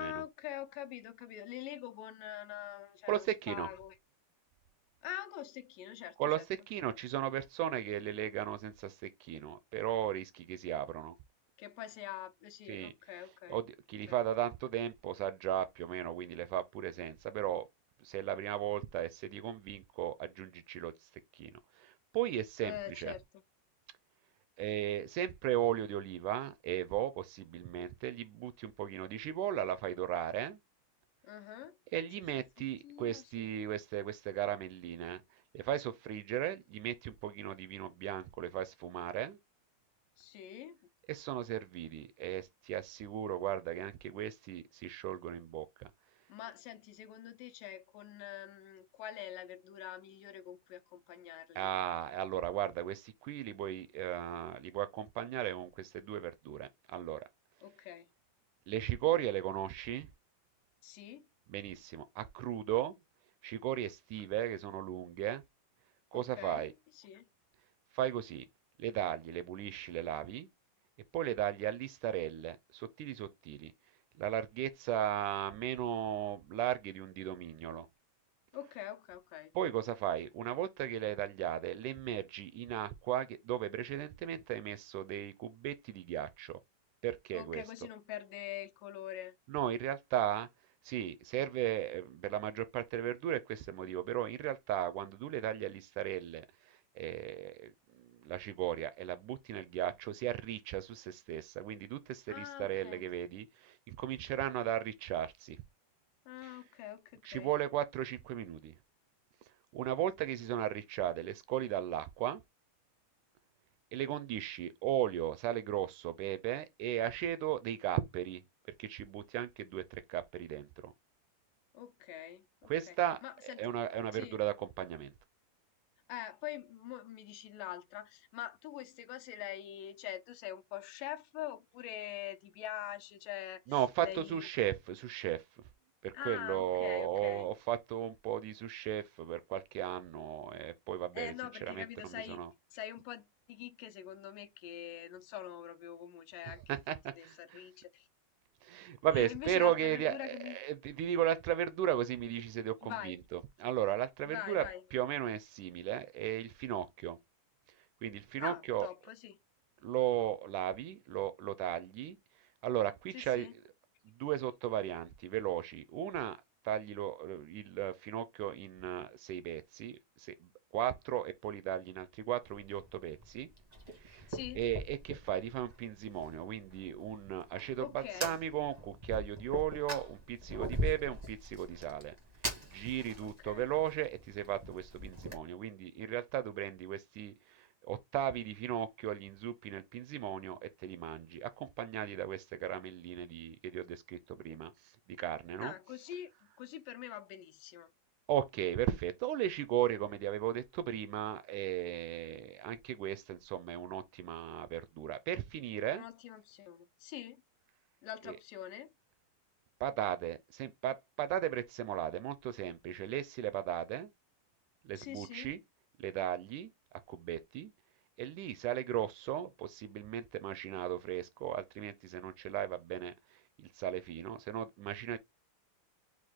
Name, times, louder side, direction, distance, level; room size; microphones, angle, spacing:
voice 1, 0.0-4.0 5.0-6.5 11.6-13.6 14.1-14.2 22.6-23.2 31.2-31.8 32.8-33.5 40.2-40.8 46.3-51.7 57.6-58.1 60.8-61.3 66.1-67.3 78.5-79.5 87.3-89.3 102.3-103.1 106.3-107.5 121.7-123.0 123.2-123.7 124.1-124.4 126.1-134.4 136.1-137.5 141.1-142.4 142.7-146.8 147.2-148.1 149.1-150.6 152.8-153.1 154.2-154.8 158.4-159.4 163.1-163.5 174.3-174.6 177.8-178.4 183.2-183.7 195.6-196.3 196.6-197.9 205.9-207.4 208.0-208.9 215.0-215.5, left 12 dB, 90° left, 2.3 m, -44 dB
voice 2, 3.1-3.7 6.2-6.4 6.7-11.2 12.7-12.9 13.5-17.7 18.0-20.9 21.4-21.5 21.8-23.1 24.6-30.6 31.9-35.2 35.5-39.4 41.1-45.9 51.6-57.2 58.7-60.1 61.5-63.0 63.4-65.4 66.1-66.7 67.9-68.5 68.8-70.5 71.1-73.7 74.2-77.9 79.6-86.5 87.0-87.6 89.5-90.5 90.9-97.7 98.2-105.6 106.4-106.6 107.3-108.7 109.7-112.4 113.9-118.4 118.8-120.9 122.7-123.2 123.6-125.1 133.7-135.4 136.0-141.3 141.7-142.5 146.7-147.0 147.2-147.6 148.6-154.6 154.9-157.2 158.0-158.9 159.8-162.2 162.6-163.5 164.2-166.4 166.7-173.5 174.0-174.3 174.6-182.2 182.7-194.7 195.2-195.7 198.3-206.1 208.3-208.4 209.8-214.1 214.9-215.6 216.0-216.7 217.1-217.7 218.2-223.1 223.6-225.2, right 12 dB, 80° right, 1.9 m, -36 dB
Fire, 172.4-185.4, equal, 65° right, 0.4 m, -42 dB
6.3 x 2.2 x 3.5 m
omnidirectional pair, 3.7 m